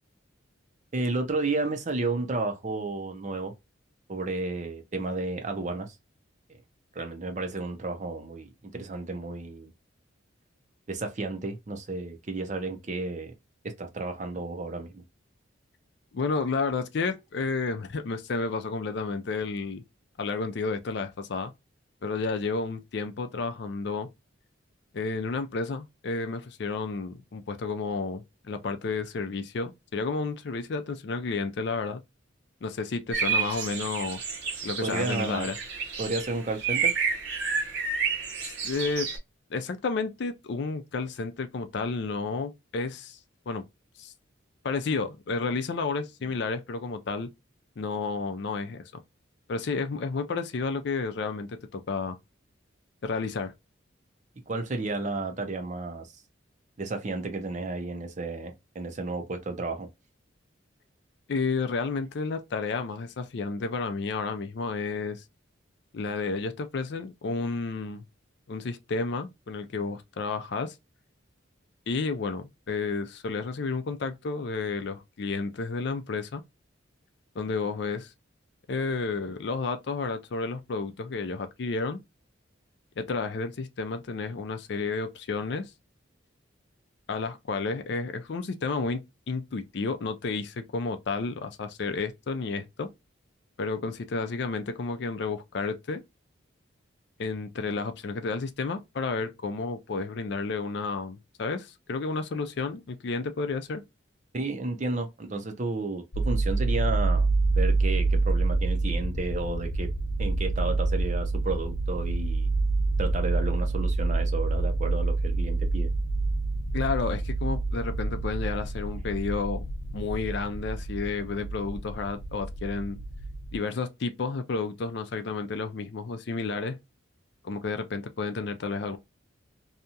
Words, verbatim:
El otro día me salió un trabajo nuevo sobre tema de aduanas. Eh, Realmente me parece un trabajo muy interesante, muy desafiante. No sé, quería saber en qué estás trabajando vos ahora mismo. Bueno, la verdad es que eh, me- se me pasó completamente el hablar contigo de esto la vez pasada, pero ya llevo un tiempo trabajando en una empresa. Eh, me ofrecieron un puesto como en la parte de servicio. Sería como un servicio de atención al cliente, la verdad. No sé si te suena más o menos lo que se hace en esa ¿Podría, área. podría ser un call center? Eh, Exactamente un call center como tal no es, bueno, s- parecido. Eh, Realizan labores similares, pero como tal no, no es eso. Pero sí, es, es muy parecido a lo que realmente te toca realizar. ¿Y cuál sería la tarea más desafiante que tenés ahí en ese, en ese nuevo puesto de trabajo? Y realmente la tarea más desafiante para mí ahora mismo es la de ellos te ofrecen un, un sistema con el que vos trabajas. Y bueno, eh, solés recibir un contacto de los clientes de la empresa donde vos ves eh, los datos, ¿verdad?, sobre los productos que ellos adquirieron, y a través del sistema tenés una serie de opciones a las cuales es, es un sistema muy intuitivo. No te dice como tal vas a hacer esto ni esto, pero consiste básicamente como que en rebuscarte entre las opciones que te da el sistema para ver cómo puedes brindarle una, ¿sabes? Creo que una solución el cliente podría ser. Sí, entiendo. Entonces tu, tu función sería ver qué, qué problema tiene el cliente o de qué, en qué estado está sería su producto y tratar de darle una solución a eso, ¿verdad? De acuerdo a lo que el cliente pide. Claro, es que como de repente pueden llegar a hacer un pedido muy grande así de, de productos, ¿verdad? O adquieren diversos tipos de productos, no exactamente los mismos o similares, como que de repente pueden tener tal vez algo.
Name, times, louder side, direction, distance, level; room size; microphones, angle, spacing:
voice 1, 0.9-3.5 4.1-6.0 6.9-9.7 10.9-13.3 13.6-15.0 34.8-35.5 36.0-36.9 54.5-56.1 56.8-59.9 104.3-107.3 107.6-109.9 110.2-112.5 113.0-115.9, right 2 dB, 35° right, 0.5 m, -32 dB
voice 2, 16.1-19.8 20.2-21.5 22.0-24.1 24.9-32.0 32.6-34.2 34.6-35.6 38.4-39.1 39.5-43.2 43.5-43.6 44.0-44.1 44.6-47.3 47.8-48.8 49.5-52.2 53.0-53.5 61.3-65.2 65.9-68.0 68.5-70.7 71.9-76.4 77.4-78.1 78.7-82.0 83.0-85.7 87.1-92.9 93.6-96.0 97.2-103.8 116.7-119.6 119.9-123.0 123.5-126.8 127.4-129.0, left 4 dB, 55° left, 0.4 m, -31 dB
sound 1, 33.1-39.2, right 5 dB, 55° right, 0.9 m, -30 dB
sound 2, 106.1-123.6, right 3 dB, 90° left, 0.8 m, -27 dB
2.7 x 2.3 x 2.6 m
head